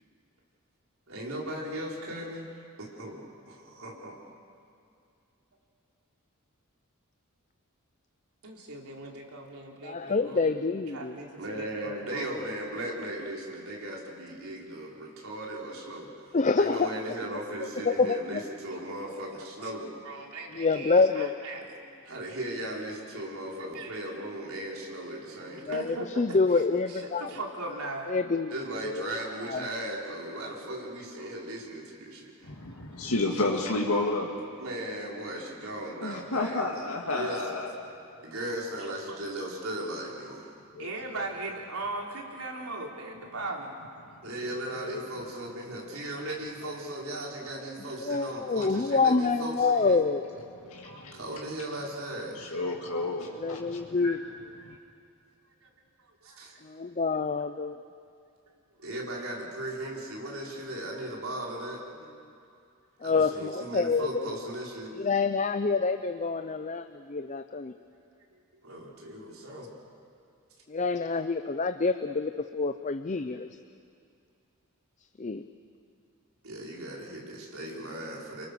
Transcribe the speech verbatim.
Ain't nobody else cutting? Let me see if they went back over there in Black. I think they did. Man, they over there in Black Black listening. They got to be either retarded or slow. They know ain't the hell I'm finna sit in here and listen to a motherfucking slow. Yeah, Black Black. How the hell y'all listen to a motherfucker play a room and snow at the same time? Man, she do it every night. The fuck up now. Every It's like driving with your eyes closed. Why the fuck are we sitting here listening to this shit? She done fell asleep over there. Man, boy, she gone now. The girl sound like she just a little stir like me. Everybody at the um, quick let them up. They at the bottom. Yeah, let all these folks up in here. Tear, let these folks up. Y'all just got these folks sitting on the porch and shit. Let these folks up. Cold the hell outside. So cold. That's what you do. I'm bothered. Everybody got the pre-Hennessy. What that shit at? I need a bottle of that. Uh, I see too many folks posting this shit. It ain't out here. They been going around to get it, I think. Well, I'll tell you what's up. It ain't out here because I definitely been looking for it for years. Shit. Yeah, you gotta hit this state line for that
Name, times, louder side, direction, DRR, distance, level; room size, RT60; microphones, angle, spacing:
voice 1, 1.1-4.2 11.4-19.9 21.6-21.7 22.0-25.8 28.5-32.5 34.6-37.5 38.2-40.5 44.2-50.0 51.1-52.5 56.2-56.6 58.8-61.8 63.0-64.9 68.6-69.7 76.4-78.5, right 1 dB, 70° right, -3 dB, 4.5 m, -37 dB
voice 2, 8.4-10.6 10.9-12.3 18.7-18.8 19.7-21.6 23.7-24.0 25.5-28.1 32.6-32.7 38.8-39.2 40.8-43.8 45.8-46.1 48.3-48.4 49.1-49.2 50.6-51.2 55.6-55.7 56.0-56.4 68.3-68.4 68.8-68.9, right 2 dB, 85° right, 0 dB, 3.7 m, -39 dB
voice 3, 9.8-11.1 16.3-17.0 17.9-18.4 20.5-21.4 25.7-27.3 28.1-28.5 28.8-29.1 29.5-29.6 48.0-50.3 53.4-54.2 56.6-57.8 63.0-64.3 65.0-67.7 70.7-73.5 75.2-75.4, left 4 dB, 35° left, 9 dB, 0.6 m, -27 dB
voice 4, 32.4-34.3 36.0-37.8 40.7-41.3 44.5-45.0 50.5-51.2 52.4-54.2 54.6-54.8, left 2 dB, 85° left, -1 dB, 2.0 m, -31 dB
29.0 x 23.5 x 6.9 m, 2.5 s
head